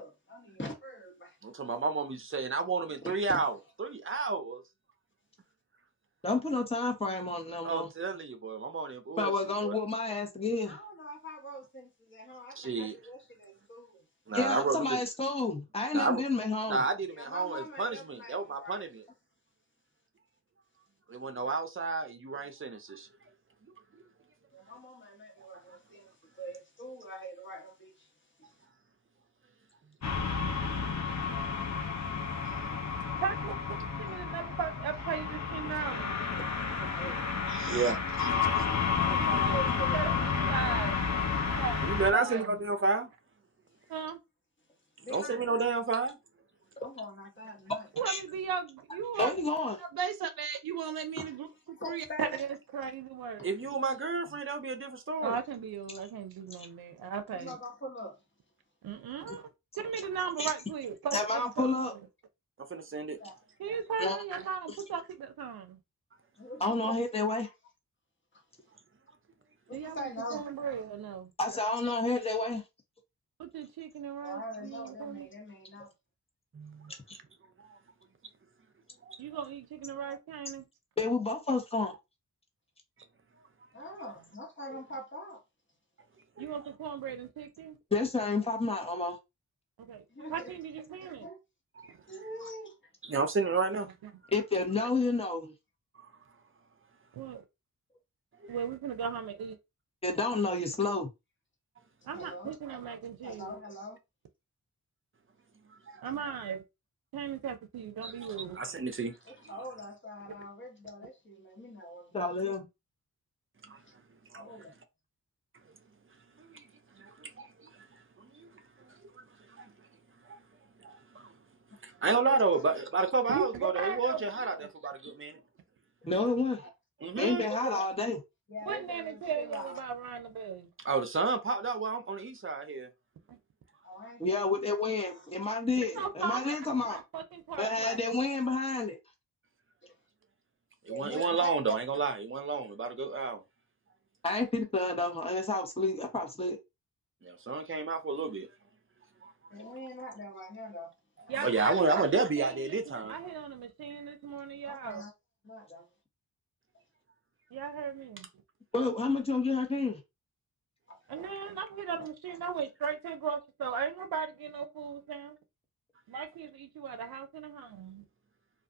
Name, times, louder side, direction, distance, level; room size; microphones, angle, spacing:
voice 1, 0.0-1.4 3.0-3.4 10.6-14.0 17.1-18.9 24.5-28.1 30.5-32.5 35.6-35.8 36.3-37.7 38.9-40.8 41.1-41.3 45.0-45.5 46.8-47.9 51.2-51.4 51.8-52.4 53.4-53.5 57.3-58.2 63.2-63.3 66.4-66.9 68.3-68.4 69.7-70.4 74.2-75.9 83.7-85.4 90.1-90.5 91.2-91.4 92.1-92.7 102.1-102.5 103.2-104.0 109.2-112.5 114.3-114.7 122.3-122.6 126.6-126.7 127.5-127.9 128.5-129.8 133.8-134.5 135.1-135.5 140.8-141.5 149.5-150.9 151.3-151.5 151.9-152.0 154.6-155.1 155.4-155.9 160.9-161.2 161.9-162.0, equal, 30° left, 1.2 m, -44 dB
voice 2, 1.4-3.5 3.8-4.6 7.6-9.3 9.6-9.8 12.6-13.0 14.3-15.0 15.9-16.2 16.7-19.0 21.1-23.1 32.3-32.4 33.0-33.1 37.5-38.3 41.8-43.1 45.1-46.1 53.4-55.4 62.6-63.2 76.5-76.9 77.6-77.8 79.1-79.2 86.4-86.5 91.8-91.9 93.1-93.9 105.9-106.0 108.0-108.1 108.6-109.4 113.7-113.8 114.3-114.4 116.4-116.6 117.0-117.7 118.3-118.5 119.2-119.3 119.6-119.7 120.8-121.3 121.8-124.6 124.8-125.4 127.0-127.5 130.8-132.9 140.8-143.4 147.2-148.5 149.2-149.3 151.4-153.1, right 4 dB, 35° right, 0.6 m, -31 dB
voice 3, 6.2-7.9 9.2-10.8 14.3-16.8 48.1-48.2 49.2-49.8 59.3-59.4 60.4-60.5 61.1-61.9 64.0-64.2 66.6-67.5 71.4-72.6 77.1-77.2 81.0-81.9 87.9-89.2 94.3-95.5 100.0-101.1 112.1-112.7 126.0-126.6 127.1-128.2 134.2-137.0 137.6-139.0 144.2-146.6 158.7-160.0, left 3 dB, 15° left, 1.0 m, -30 dB
sound 1, 30.0-42.1, left 6 dB, 50° left, 0.7 m, -31 dB
voice 4, 33.2-36.2 39.9-41.0 41.4-42.6 43.9-44.2 48.0-49.3 49.8-53.5 55.2-57.5 58.8-59.5 59.7-62.0 63.6-65.8 69.7-71.3 73.4-75.3 79.2-80.7 86.4-87.8 89.8-91.3 97.1-97.4 98.5-99.6 102.1-103.6 106.0-106.6 107.1-108.6 123.3-124.7 128.7-130.7 133.3-133.4 135.9-136.6 136.9-138.0 151.3-155.0 157.5-158.3 161.1-165.4 166.1-168.1, right 7 dB, 75° right, 0.5 m, -37 dB
2.4 x 2.3 x 2.6 m
cardioid pair, 40°, 36 cm